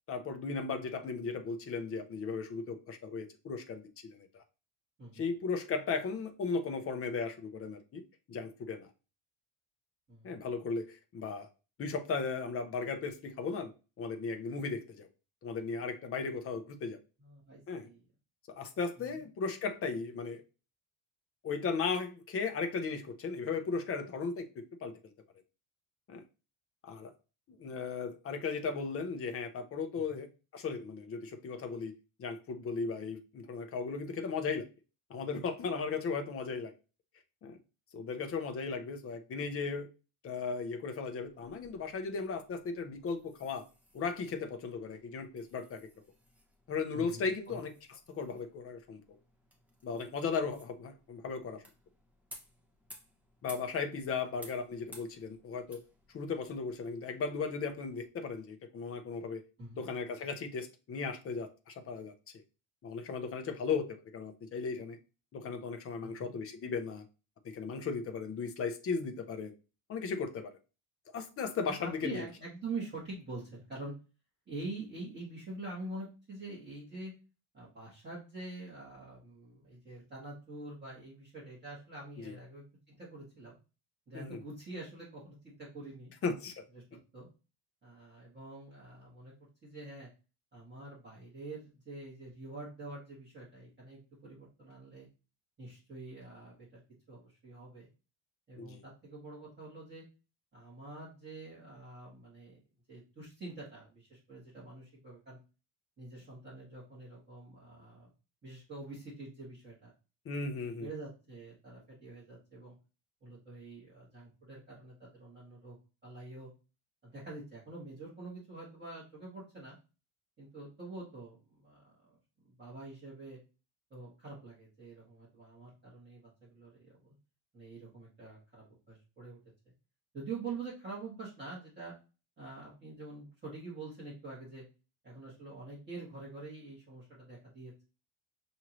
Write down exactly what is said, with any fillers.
তারপর দুই নাম্বার যেটা আপনি যেটা বলছিলেন যে আপনি যেভাবে শুরুতে অভ্যাসটা হয়েছে পুরস্কার দিচ্ছিলেন এটা। হু, হু। সেই পুরস্কারটা এখন অন্য কোনো ফর্মে দেয়া শুরু করেন আরকি। জাঙ্ক ফুডে না। হু, হু। হ্যাঁ? ভালো করলে বা দুই সপ্তাহে আমরা বার্গার পেস্ট্রি খাবো না। তোমাদের নিয়ে একদিন মুভি দেখতে যাবো। তোমাদের নিয়ে আরেকটা বাইরে কোথাও ঘুরতে যাবো। Oh, I হ্যাঁ? see. সো আস্তে, আস্তে হুম। পুরস্কারটাই মানে ওইটা না খেয়ে আরেকটা জিনিস করছেন। এভাবে পুরস্কারের ধরণটা একটু, একটু পাল্টে ফেলতে পারেন। হ্যাঁ? আর আ আরেকটা যেটা বললেন যে হ্যাঁ, তারপরেও তো হু, হু। এ আসলে মানে যদি সত্যি কথা বলি, জাঙ্ক ফুড বলি বা এই ধরনের খাওয়াগুলো কিন্তু খেতে মজাই লাগে। আমাদেরও আপনার আমার কাছেও হয়তো মজাই লাগে। হ্যাঁ? সো ওদের কাছেও মজাই লাগবে। সো একদিনেই যে এটা ইয়ে করে ফেলা যাবে তা না। কিন্তু বাসায় যদি আমরা আস্তে, আস্তে এটার বিকল্প খাওয়া, ওরা কি খেতে পছন্দ করে? একেকজনের টেস্ট বাড তো একেক রকম। ধরেন হুম, নুডলসটাই কিন্তু অনেক অবশ্যই। স্বাস্থ্যকরভাবে করা সম্ভব। বা অনেক মজাদারও হ হ ভাবেও করা সম্ভব। বা বাসায় পিজ্জা, বার্গার আপনি যেটা বলছিলেন, ও হয়তো শুরুতে পছন্দ করছে না। কিন্তু এক বার দুই বার যদি আপনারা দেখতে পারেন যে এটা কোন না কোনভাবে হু, হু। দোকানের কাছাকাছি টেস্ট নিয়ে আসতে যা আশা পারা যাচ্ছে। বা অনেক সময় দোকানের চেয়ে ভালো হতে পারে। কারণ আপনি চাইলেই এখানে দোকানে তো অনেক সময় হু, মাংস হু। অত বেশি দিবে না। আপনি এখানে মাংস দিতে পারেন, দুই স্লাইস চিজ দিতে পারেন। অনেক কিছু করতে পারেন। তো আস্তে, আস্তে না, বাসার দিকে আপনি নিয়ে এক আসেন। একদমই সঠিক বলছেন। কারণ এই এই এই বিষয়গুলো আমি মনে করছি যে এই যে আ বাসার যে আম এই যে চানাচুর বা এই বিষয়টা এটা আসলে আমি জি। এর আগেও একটু চিন্তা করেছিলাম। যে হু, এত হু। গুছিয়ে আসলে কখনো চিন্তা করিনি। আচ্ছা। যেটা সত্য। আ এবং আ মনে করছি যে হ্যাঁ, আমার বাইরের যে এই যে রিওয়ার্ড দেওয়ার যে বিষয়টা এখানে একটু পরিবর্তন আনলে নিশ্চয়ই আ বেটার কিছু অবশ্যই হবে। এবং জি। তার থেকেও বড় কথা হলো যে, আমার যে আ মানে যে দুশ্চিন্তাটা বিশেষ করে যেটা মানসিকভাবে কারণ নিজের সন্তানের যখন এরকম আ বিশেষ করে ওবেসিটির যে বিষয়টা হু, হু, হু। বেড়ে যাচ্ছে, তারা ফ্যাটি হয়ে যাচ্ছে এবং মূলত এই আ জাঙ্ক ফুডের কারণে তাদের অন্যান্য রোগ বালাইও আ দেখা দিচ্ছে। এখনো মেজর কোনো কিছু হয়তোবা চোখে পড়ছে না। কিন্তু তবুও তো মা বাবা হিসেবে তো খারাপ লাগে যে এরকম হয়তোবা আমার কারণেই বাচ্চাগুলোর এই অব মানে এইরকম একটা খারাপ অভ্যাস গড়ে উঠেছে। যদিও বলব যে খারাপ অভ্যাস না যেটা আ আপনি যেমন সঠিকই বলছেন একটু আগে যে এখন আসলে অনেকের ঘরে, ঘরেই এই সমস্যাটা দেখা দিয়েছে।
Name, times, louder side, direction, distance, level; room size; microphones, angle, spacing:
voice 1, 0.1-4.4 5.2-8.0 8.3-8.9 10.2-11.5 11.8-13.7 14.0-15.1 15.4-17.0 17.7-17.9 18.5-20.4 21.4-24.9 26.1-26.2 26.8-27.1 27.6-30.3 30.5-31.9 32.2-34.7 35.1-36.7 37.4-37.6 37.9-39.9 40.2-43.6 43.9-45.9 46.7-47.7 48.1-49.0 49.8-51.6 53.4-55.8 56.1-59.4 59.8-62.1 62.8-65.0 65.3-67.0 67.4-69.5 69.9-70.5 71.1-72.2 84.1-84.4 86.2-86.6 98.6-98.8 110.3-110.9, left 5 dB, 30° left, 0.5 m, -36 dB
voice 2, 10.1-10.4 17.2-18.0 19.0-19.2 29.9-30.2 35.3-35.5 46.9-47.6 59.6-59.9 66.0-66.3 71.6-73.9 74.5-77.1 77.5-83.6 84.1-86.1 86.7-86.8 87.1-87.3 87.8-90.1 90.5-95.1 95.6-96.8 97.1-97.9 98.5-100.0 100.5-102.6 102.9-105.4 106.0-108.1 108.4-109.9 110.6-112.8 113.2-115.8 116.0-116.5 117.0-119.7 120.4-121.9 122.4-123.4 123.9-126.9 127.5-129.4 130.1-131.9 132.4-134.6 135.0-137.8, right 3 dB, 20° right, 1.6 m, -46 dB
sound 1, 41.2-58.1, equal, 5° right, 0.7 m, -58 dB
6.0 x 2.6 x 2.9 m
cardioid pair, 175°, 49 cm